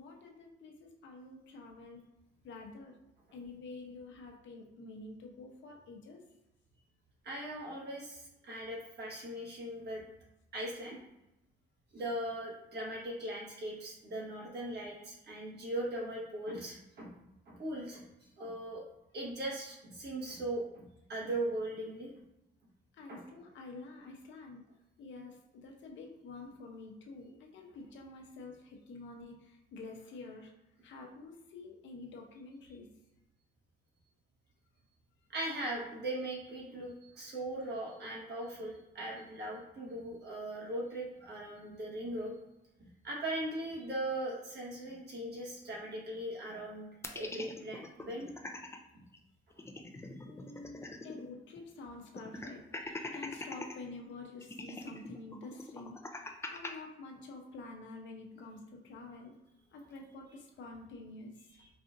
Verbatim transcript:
What other places are you travel rather? Anyway, you have been meaning to go for ages? I have always had a fascination with Iceland. The dramatic landscapes, the northern lights, and geothermal pools. Pools. Uh, it just seems so otherworldly. Iceland, Iceland, Iceland. Yes, that's a big one for me too. I can picture myself hiking on a glacier. Have you seen any documentaries? I have. They make it look so raw and powerful. I would love to do a road trip around the ring road. Apparently, the sensory changes dramatically around every bend. bend. Mm, a road trip sounds perfect. You can stop whenever you see something interesting. I'm not much of planner when it comes to travel. I prefer to spontaneous.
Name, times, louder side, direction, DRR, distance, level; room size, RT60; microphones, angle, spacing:
voice 1, 0.0-2.1 2.4-3.0 3.3-6.2 22.9-24.6 25.0-30.5 30.8-32.9 50.2-56.0 56.3-59.4 59.7-61.6, left 3 dB, 70° left, 1 dB, 0.8 m, -48 dB
voice 2, 7.2-10.0 10.5-11.0 11.9-17.1 17.5-18.8 19.1-22.1 23.1-23.2 35.3-42.3 42.8-48.3 48.9-49.0 61.6-61.7, right 1 dB, 60° right, -4 dB, 1.3 m, -39 dB
sound 1, 47.0-48.8 49.1-49.2 49.5-51.3 51.6-51.7 52.2-53.7 54.4-56.7, left 2 dB, 15° left, 0.4 m, -43 dB
4.1 x 2.5 x 2.6 m, 0.92 s
cardioid pair, 90°, 20 cm